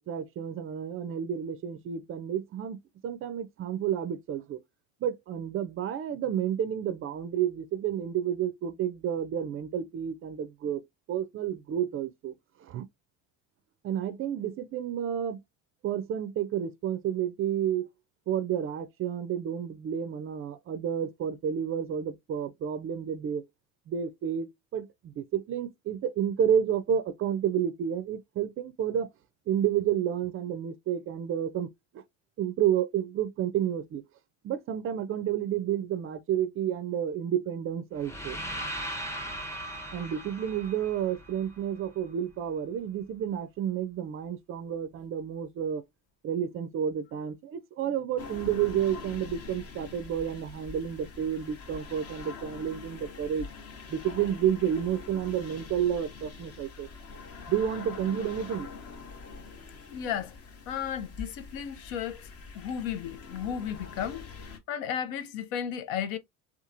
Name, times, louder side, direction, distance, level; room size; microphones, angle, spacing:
voice 1, 0.0-4.6 5.0-10.8 11.1-12.3 12.6-12.9 13.8-15.4 15.8-17.9 18.3-23.4 23.9-24.9 25.2-29.1 29.5-31.7 31.9-32.0 32.4-34.0 34.4-38.4 39.9-45.8 46.2-53.5 53.9-56.9 57.5-58.7, right 9 dB, 35° right, 0.4 m, -30 dB
sound 1, 38.0-42.0, right 1 dB, 5° left, 0.6 m, -38 dB
sound 2, 48.2-64.6, left 4 dB, 40° left, 0.9 m, -44 dB
voice 2, 59.9-60.3 60.7-66.2, left 8 dB, 80° left, 0.7 m, -34 dB
2.8 x 2.3 x 2.5 m
supercardioid pair, 95°, 38 cm